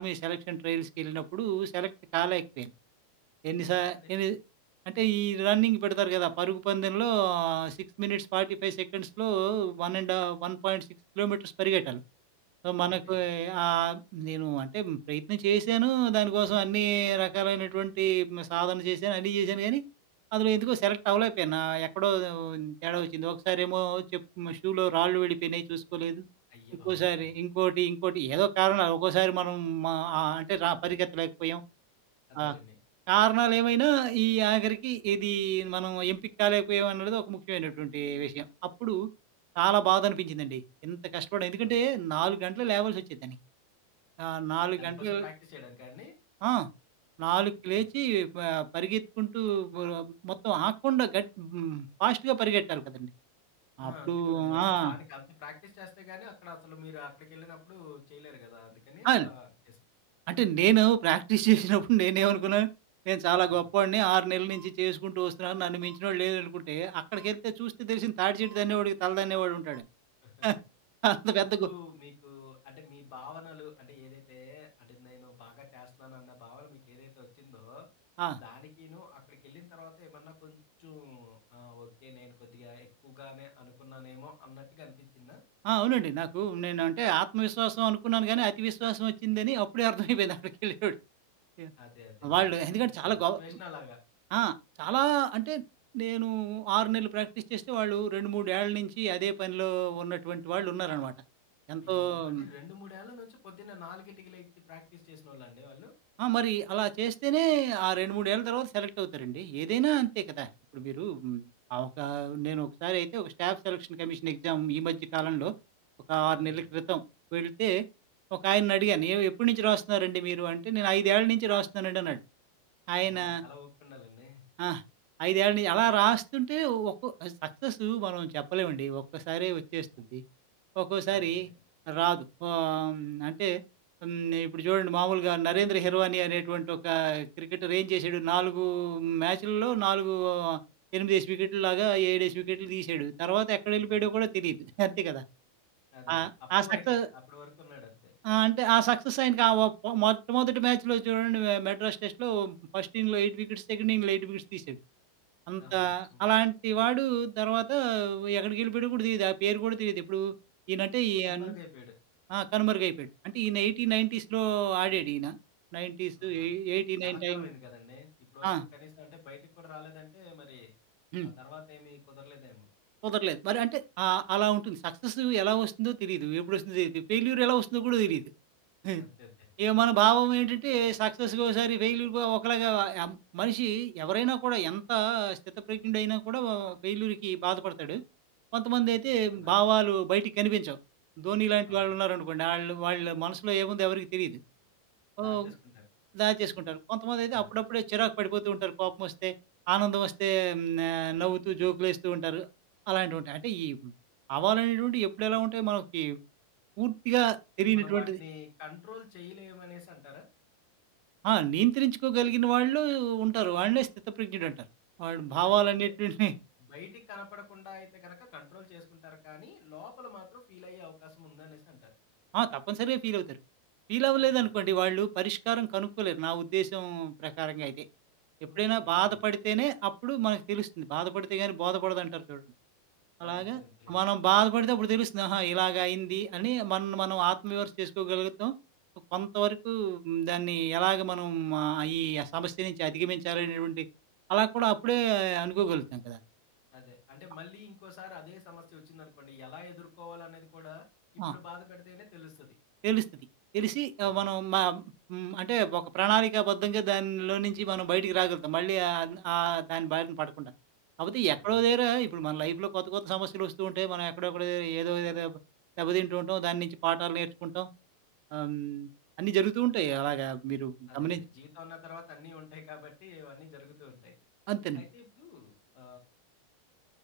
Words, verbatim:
Army selection ట్రయల్స్‌కెళ్ళినప్పుడు select కాలేకపోయాను. ఎన్ని సా ఎన్ని అంటే ఈ రన్నింగ్ పెడతారు గదా! పరుగు పందెంలో సిక్స్ మినిట్స్ ఫార్టీ ఫైవ్ సెకండ్స్‌లో one and half one point six kilometres పరిగెట్టాలి. So, మనకు ఆహ్, నేను అంటే ప్రయత్నం చేశాను. దానికోసం అన్ని రకాలైనటువంటి మ సాధన చేశాను. అన్నీ చేశాను గానీ, అందులో ఎందుకో సెలెక్ట్ అవ్వలేకపోయాను. నా ఎక్కడో తేడా వచ్చింది. ఒకసారేమో చెప్ షూలో రాళ్ళు వెళ్ళిపోయినాయి చూసుకోలేదు. అయ్య బాబోయ్! ఇంకోసారి ఇంకోటి, ఇంకోటి ఏదో కారణాలు ఒక్కోసారి మనం మా ఆహ్, అంటే రా పరిగెత్తలేకపోయాం. ఆ! అదేలెండి. కారణాలేమైనా ఈ ఆఖరికి ఇది మనం ఎంపిక కాలేకపోయాం అన్నది ఒక ముఖ్యమైనటువంటి విషయం. అప్పుడు చాలా బాధనిపించిందండి. ఎంత కష్టపడ్డా ఎందుకంటే నాలుగు గంటలు లేవాల్సొచ్చేది దానికి. ఆహ్, నాలుగు గంటలు దానికోసం ప్రాక్టీస్ చేయడానికా అండి? ఆ! 4కి లేచి ప పరిగెత్తుకుంటూ వ మొత్తం ఆగకుండా గట్ హ్మ్, ఫాస్ట్‌గా పరిగెట్టాలి కదండీ! ఆ! అప్పుడు అదే కదండీ. ఆ! దానికి అంత ప్రాక్టీస్ చేస్తే గాని అక్కడ అసలు మీరు అక్కడికెళ్ళినప్పుడు చేయలేరు గదా! అందుకని ఆ! అలా చేస్ అంటే నేను ప్రాక్టీస్ చేసినప్పుడు నేనేమనుకున్నాను, నేను చాలా గొప్పోడిని ఆరు నెలల నుంచి చేసుకుంటూ వస్తున్నాను. నన్ను మించినోడు లేడనుకుంటే, అక్కడికెళ్తే చూస్తే తెలిసింది తాటి చెట్టు తన్నేవాడికి తల తన్నేవాడు ఉంటాడు. అంత పెద్ద గొ అప్పుడు మీకు అంటే మీ భావనలు అంటే ఏదైతే అంటే నేను బాగా చేస్తున్నానన్న భావన మీకేదైతే వచ్చిందో, ఆ! దానికిను అక్కడికెళ్ళిన తర్వాత ఏమన్నా కొంచెం ఆహ్, ఓకే. నేను కొద్దిగా ఎక్కువగానే అనుకున్నానేమో అన్నట్టుగా అనిపించిందా? ఆ! అవునండి. నాకు నేను అంటే ఆత్మవిశ్వాసం అనుకున్నాను గానీ, అతి విశ్వాసం వచ్చిందని అప్పుడే అర్థమైపోయింది అక్కడికెళ్ళేవాడికి. అదే వాళ్ళు అదేలెండి. ఎందుకంటే చాలా గొ సిట్యుయేషన్ అలాగా. ఆ! చాలా అంటే నేను ఆరు నెలలు ప్రాక్టీస్ చేస్తే వాళ్ళు రెండు, మూడు ఏళ్ల నుంచి అదే పనిలో ఉన్నటువంటి వాళ్ళున్నారనమాట. ఎంతో అయ్యో! అంటే రెండు, మూడు ఏళ్ల నుంచి పొద్దున్నే 4కి లెగిసి ప్రాక్టీస్ చేసినోళ్ళండి వాళ్ళు? ఆ! మరి అలా చేస్తేనే ఆ రెండు, మూడు ఏళ్ల తర్వాత సెలెక్ట్ అవుతారండి. ఏదైనా అంతే కదా! ఇప్పుడు మీరు హ్మ్, ఆహ్, ఒక నేను ఒకసారి అయితే ఒక స్టాఫ్ సెలక్షన్ కమిషన్ ఎగ్జామ్ ఈ మధ్య కాలంలో ఒక ఆరు నెలల క్రితం వెళ్తే ఒకాయనని అడిగాను. "ఏ ఎప్పటి నుంచి రాస్తున్నారండి మీరు?" అంటే, "నేను ఐదు ఏళ్ల నుంచి రాస్తున్నానండి" అన్నాడు. ఆయన అమ్మో! చాలా ఓపికుండాలండి. ఆ! ఐదు ఏళ్ల నుంచి అలా రాస్తుంటే ఒక్కో సక్సెస్ మనం చెప్పలేమండి. ఒక్కసారే వచ్చేస్తుంది. ఒక్కోసారి అదే. రాదు. ఆహ్, అంటే హ్మ్, ఇప్పుడు చూడండి మామూలుగా 'నరేంద్ర హిర్వాని' అనేటువంటి ఒక క్రికెటర్ ఏం చేసాడు నాలుగు మ్యాచ్‌లలో నాలుగు ఎనిమిది వికెట్లలాగా ఏడు వికెట్లు తీసాడు. తర్వాత ఎక్కడెళ్ళిపోయాడో కూడా తెలీదు. అంతే కదా! ఆ! అదే. ఆ అప్పటి వరకే. సక్సెస్ అప్పటి వరకున్నాడంతే. ఆ! అంటే ఆ సక్సెస్ ఆయనకి ఆ ఒ మొట్టమొదటి మ్యాచ్‌లో చూడండి మెడ్రాస్ టెస్ట్‌లో ఫస్ట్ ఇన్నింగ్స్‌లో ఎనిమిది వికెట్స్, సెకండ్ ఇన్నింగ్స్‌లో ఎనిమిది వికెట్స్ తీసాడు. అంత అబ్బో! సూపర్. అలాంటి వాడు తర్వాత ఎక్కడికెళ్ళిపోయాడో కూడా తెలీదు. ఆ పేరు కూడా తెలీదు. ఇప్పుడు ఈయనంటే ఈయన్ కనుమరుగైపోయాడు. ఆ! కనుమరుగైపోయాడు. అంటే ఈయన ఎనభై, తొంభైస్‌లో ఆడాడు ఈయన. తొంభైస్ ఎ ఆహా! ఎనభై, తొంభై చాలా టైమ్ కాలమైంది కదండీ! ఇప్పటి ఆ! వరకు కనీసం అంటే బయటికి కూడా రాలేదంటే మరి ఆ హ్మ్. తర్వాత ఏమి కుదరలేదేమో. కుదరలేదు. మరి అంటే ఆహ్, అలా ఉంటుంది. సక్సెస్ ఎలా వస్తుందో తెలీదు. ఎప్పుడొస్తుందో తెలీదు. ఫెయిల్యూర్ ఎలా వస్తుందో కూడా తెలీదు. అంతే అంతే. ఇక మన భావం ఏంటంటే సక్సెస్‌గా ఓసారి ఫెయిల్యూర్‌గా ఒకలాగా ఆహ్, మనిషి ఎవరైనా కూడా ఎంత స్థితప్రజ్ఞుడైనా కూడా ఫెయిల్యూర్‌కి బాధపడతాడు. కొంతమందైతే తప్పకుండా. భావాలు బయటికి కనిపించవు. ధోని లాంటి అవును. వాళ్ళున్నారనుకోండి. ఆళ్ళు వాళ్ళ మనసులో ఏముందో ఎవరికీ తెలీదు. ఓహ్! దాచేసుకుంటారు. దాచేసుకుంటారు. కొంతమందైతే అవును. అప్పుడప్పుడే చిరాకు పడిపోతూ ఉంటారు. కోపమొస్తే, ఆనందం వస్తే హ్మ్, ఆహ్, నవ్వుతూ జోకులేస్తూ ఉంటారు. అలాంటివుంటాయి. అంటే ఈ భావాలనేటువంటివి ఎప్పుడెలా ఉంటాయో మనకి పూర్తిగా మనం తెలియనటువంటిది. వాటిని కంట్రోల్ చేయలేమనేసి అంటారా? ఆ! నియంత్రించుకోగలిగిన వాళ్ళు ఉంటారు. వాళ్ళనే స్థితప్రజ్ఞుడంటారు. వాడు అదే. అంటే భావాలన్నిటిని బయటికి కనపడకుండా అయితే గనక కంట్రోల్ చేసుకుంటారు కానీ, లోపల మాత్రం ఫీల్ అయ్యే అవకాశం ఉందనేసి అంటారు. ఆ! తప్పనిసరిగా ఫీలవుతారు. అదే. ఫీలవ్వలేదనుకోండి వాళ్ళు పరిష్కారం కనుక్కోలేరు నా ఉద్దేశం ప్రకారంగా అయితే. ఎప్పుడైనా ఓకే. బాధపడితేనే అప్పుడు మనకు తెలుస్తుంది. బాధపడితే గాని బోధపడదంటారు చూడండి. అలాగా అంతే అంతే. మనం బాధపడితే అప్పుడు తెలుస్తుంది. ఆహా! ఇలాగ అయింది అని మనల్ని మనం ఆత్మవిమర్శ చేసుకోగలుగుతాం. కొంతవరకు హ్మ్, దాన్ని ఎలాగ మనం ఆహ్, ఈ సమస్య నుంచి అధిగమించాలనేటువంటి అలా కూడా అప్పుడే అనుకోగలుగుతాం కదా! అదే. అంటే మళ్ళీ ఇంకోసారి అదే సమస్య వచ్చిందనుకోండి, ఎలా ఎదుర్కోవాలనేది కూడా ఆ! ఇప్పుడు బాధ పెడితేనే తెలుస్తది. తెలుస్తది. తెలిసి ఆహ్, అదే. మనం మ హ్మ్, అంటే ఒక ప్రణాళికాబద్ధంగా దానిలో నుంచి మనం బయటికి రాగలుగుతాం. మళ్ళీ ఆహ్, ఆహ్, దాని బారిన పడకుండా. కాపోతే ఎక్కడో అదే. దగ్గర ఇప్పుడు మన లైఫ్‌లో కొత్త కొత్త సమస్యలొస్తూ ఉంటాయి. మనం ఎక్కడో అక్కడ ఏదో ఏదో దెబ్బతింటూ ఉంటాం. దాని నుంచి పాఠాలు నేర్చుకుంటాం. ఆహ్, హ్మ్, అన్నీ జరుగుతూ ఉంటాయి. అలాగా మీరు అదే. గమని జీవితం అన్న తర్వాత అన్నీ ఉంటాయి కాబట్టి ఇవన్నీ జరుగుతూ ఉంటాయి. అంతేనండి. అయితే ఇప్పుడు ఆహ్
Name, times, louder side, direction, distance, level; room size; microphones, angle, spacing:
voice 1, 0.0-2.7 3.4-4.4 4.9-10.9 11.2-12.0 12.6-19.8 20.3-26.3 26.9-31.6 32.4-32.5 33.1-39.1 39.6-43.4 44.2-45.2 46.4-46.7 47.2-53.1 53.8-54.9 59.1-59.3 60.3-62.7 63.1-69.8 70.4-70.6 71.0-71.7 78.2-78.4 85.7-90.9 91.6-91.7 92.2-93.4 94.3-95.6 95.9-101.1 101.7-102.5 106.2-115.5 116.1-117.0 117.3-117.9 118.3-122.2 122.9-123.4 124.6-124.8 125.2-130.2 130.8-131.5 131.9-133.6 134.0-140.6 140.9-145.2 146.1-147.1 148.3-154.8 155.5-160.3 160.7-161.5 162.3-165.4 165.7-167.5 168.4-168.6 171.1-171.3 173.0-178.2 178.8-179.0 179.6-185.4 185.7-188.0 188.5-190.8 191.2-194.4 195.2-195.5 196.1-199.3 199.7-202.5 202.9-203.9 204.3-206.2 206.8-208.2 211.2-214.5 215.0-216.3 222.3-223.4 223.9-227.9 228.6-232.4 233.2-233.6 233.9-238.5 239.1-243.9 244.3-246.2 251.2-251.3 252.8-253.0 253.5-260.5 261.0-265.4 265.8-267.7 268.3-268.9 269.2-271.2 274.5-274.8, right 13 dB, 85° right, 2.9 m, -29 dB
voice 2, 3.5-4.1 12.9-13.2 26.5-27.1 32.3-32.8 41.6-41.7 44.8-46.1 53.8-59.8 63.5-63.6 70.2-70.5 71.4-77.9 78.4-85.4 91.8-92.6 93.0-94.0 101.8-105.9 116.3-116.7 123.0-124.4 131.1-131.6 143.9-144.0 145.9-148.1 155.6-156.2 161.2-161.9 166.1-166.5 167.0-170.7 171.2-172.7 179.0-179.3 189.3-189.5 191.7-191.9 195.2-195.9 197.3-197.6 207.6-210.3 215.4-215.9 216.6-221.9 224.2-224.5 228.5-229.2 233.2-234.0 246.7-250.9 251.1-252.6 254.0-254.2 261.3-261.6 270.9-274.2 274.8-276.0, left 6 dB, 65° left, 3.4 m, -49 dB
sound 1, 64.5-64.7 65.8-66.0 67.1-67.3 68.4-68.6 69.7-69.8, right 7 dB, 65° right, 2.2 m, -52 dB
11.5 x 6.4 x 2.4 m
omnidirectional pair, 4.8 m